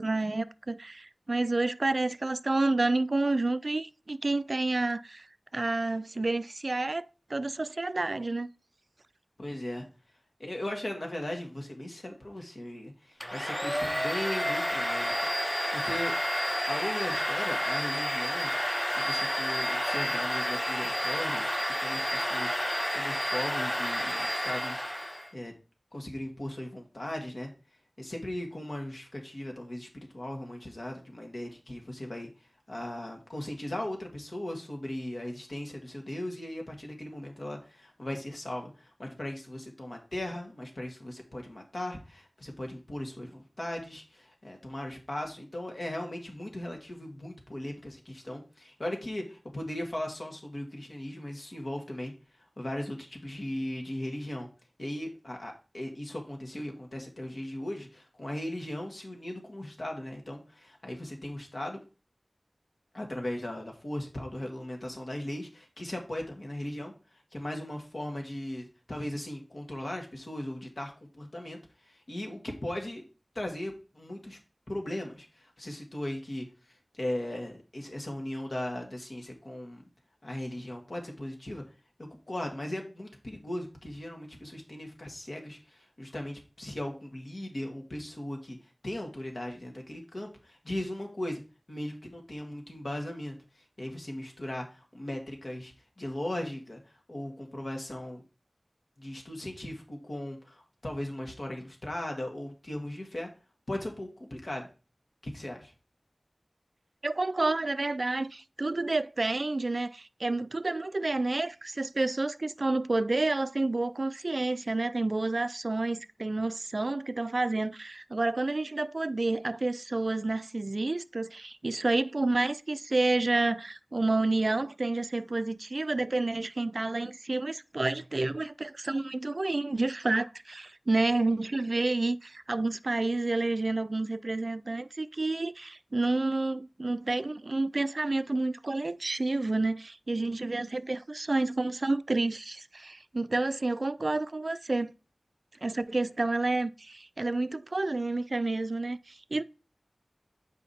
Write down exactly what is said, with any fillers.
na época, mas hoje parece que elas estão andando em conjunto e, e quem tem a, a se beneficiar é toda a sociedade, né? Pois é. Eu, eu acho, na verdade, vou ser bem sincero pra você, amiga. Essa questão bem, bem polêmica. Porque, ao longo da história, a religião, se você for observar nos nossos reformas, e como as pessoas, como os povos e estados é, conseguiram impor suas vontades, né? É sempre com uma justificativa, talvez espiritual, romantizada, de uma ideia de que você vai ah, conscientizar outra pessoa sobre a existência do seu Deus, e aí, a partir daquele momento, ela vai ser salva. Mas para isso você toma a terra, mas para isso você pode matar, você pode impor as suas vontades, é, tomar o espaço. Então é realmente muito relativo e muito polêmica essa questão. E olha que eu poderia falar só sobre o cristianismo, mas isso envolve também vários outros tipos de, de religião. E aí a, a, isso aconteceu e acontece até os dias de hoje com a religião se unindo com o Estado, né? Então aí você tem o Estado através da, da força e tal, da regulamentação das leis, que se apoia também na religião, que é mais uma forma de, talvez assim, controlar as pessoas ou ditar comportamento, e o que pode trazer muitos problemas. Você citou aí que é, essa união da, da ciência com a religião pode ser positiva, eu concordo, mas é muito perigoso, porque geralmente as pessoas tendem a ficar cegas justamente se algum líder ou pessoa que tem autoridade dentro daquele campo diz uma coisa, mesmo que não tenha muito embasamento. E aí você misturar métricas de lógica ou comprovação de estudo científico com talvez uma história ilustrada ou termos de fé, pode ser um pouco complicado. O que que você acha? Eu concordo, é verdade. Tudo depende, né? É, mu- tudo é muito benéfico se as pessoas que estão no poder, elas têm boa consciência, né? Têm boas ações, têm noção do que estão fazendo. Agora, quando a gente dá poder a pessoas narcisistas, isso aí, por mais que seja uma união que tende a ser positiva, dependendo de quem está lá em cima, isso pode ter uma repercussão muito ruim, de fato, né? A gente vê aí alguns países elegendo alguns representantes e que não, não tem um pensamento muito coletivo, né? E a gente vê as repercussões, como são tristes. Então, assim, eu concordo com você. Essa questão, ela é, ela é muito polêmica mesmo, né? E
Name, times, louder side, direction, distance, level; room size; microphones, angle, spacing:
voice 1, 0.0-5.3 5.5-8.5 107.0-144.9 145.6-149.4, right 2 dB, 70° right, 0.3 m, -29 dB
voice 2, 9.4-9.9 10.4-16.1 16.7-18.5 18.9-21.5 21.8-22.6 22.9-24.8 25.3-25.5 25.9-27.5 28.0-32.3 32.7-52.1 52.6-54.5 54.8-61.8 62.9-66.9 67.3-73.0 73.3-74.4 74.7-79.8 80.2-81.6 82.0-88.6 88.8-91.4 91.7-93.3 93.8-98.2 99.0-103.3 103.7-104.7 105.2-105.7, left 1 dB, 70° left, 1.8 m, -38 dB
Domestic sounds home sounds, 13.2-25.3, equal, 5° left, 0.5 m, -30 dB
7.0 x 4.8 x 4.2 m
wide cardioid pair, 50°, 0 cm